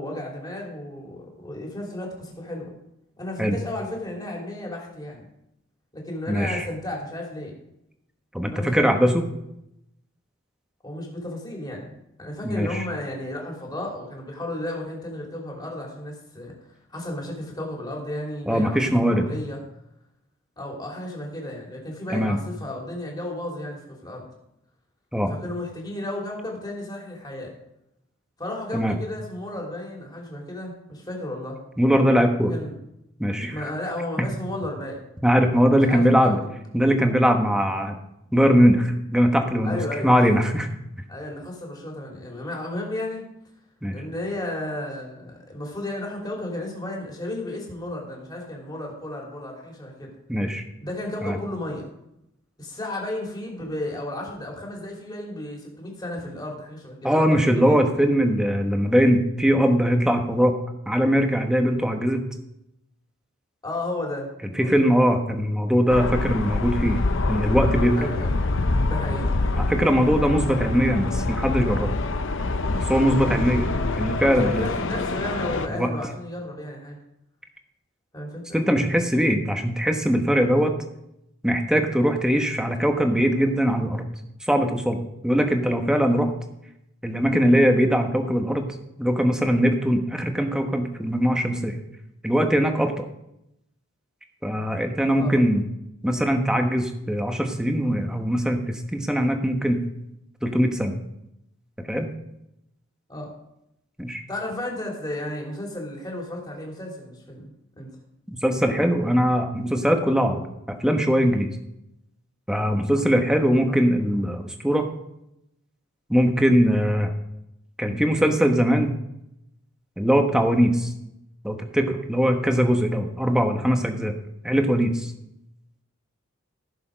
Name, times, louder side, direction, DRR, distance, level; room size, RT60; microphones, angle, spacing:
voice 1, 0.0-2.7 3.2-5.3 5.9-7.6 8.5-8.9 10.8-11.9 12.2-16.5 16.9-19.6 20.6-24.2 25.3-27.5 28.4-31.6 32.5-32.8 33.5-35.0 35.7-36.4 39.6-40.3 41.1-43.2 43.9-50.1 50.8-51.9 52.6-58.0 63.6-64.3 64.6-64.7 67.9-68.3 68.8-69.3 74.3-77.0 78.1-78.6 92.7-92.9 95.2-95.4 103.1-103.3 104.3-107.5 107.8-107.9 113.7-113.8, left 1 dB, 20° left, -2 dB, 3.0 m, -33 dB
voice 2, 6.3-6.6 8.3-9.2 12.4-12.9 18.5-19.3 22.1-22.4 25.1-25.3 28.7-28.9 31.8-32.5 33.2-33.6 35.2-36.4 36.7-38.0 38.3-40.7 43.8-44.0 50.3-50.6 51.2-51.4 57.0-60.6 60.9-62.2 64.6-67.0 67.3-68.0 69.5-71.9 72.7-74.7 75.7-75.9 78.5-80.7 81.4-84.1 84.4-86.3 87.0-91.8 92.2-93.0 94.4-95.6 96.0-99.8 100.4-101.0 101.9-102.1 104.0-104.2 108.4-110.4 110.7-111.5 112.5-114.9 116.1-117.1 117.8-119.0 120.0-120.9 121.4-124.1 124.4-125.1, equal, 5° right, 4 dB, 1.1 m, -21 dB
sound 1, 65.9-75.7, left 2 dB, 60° left, 0.7 m, -25 dB
15.5 x 6.9 x 5.1 m, 0.82 s
head